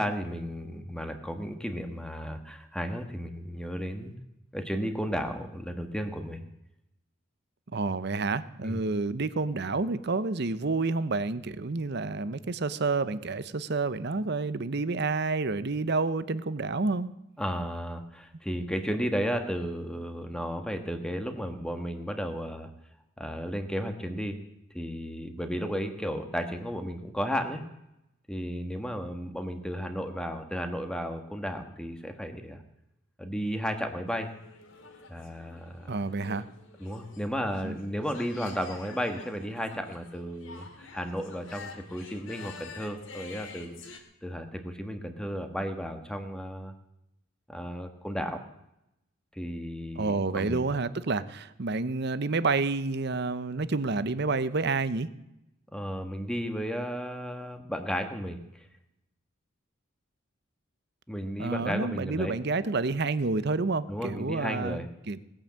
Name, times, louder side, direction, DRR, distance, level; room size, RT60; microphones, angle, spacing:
voice 1, 0.0-4.2 4.5-6.4 8.6-8.8 17.4-22.7 23.2-24.4 24.7-27.6 28.3-32.6 33.2-34.3 35.1-35.9 36.8-46.7 47.5-48.4 49.3-50.7 55.7-58.7 61.1-62.4 63.9-64.9, equal, 5° left, 6 dB, 1.4 m, -34 dB
voice 2, 7.7-17.1 35.9-36.4 37.6-37.7 50.0-55.1 61.4-65.2, right 3 dB, 55° right, 14 dB, 0.8 m, -29 dB
sound 1, 34.1-44.0, left 4 dB, 65° left, 2.2 m, -48 dB
19.0 x 8.9 x 7.5 m, 0.85 s
head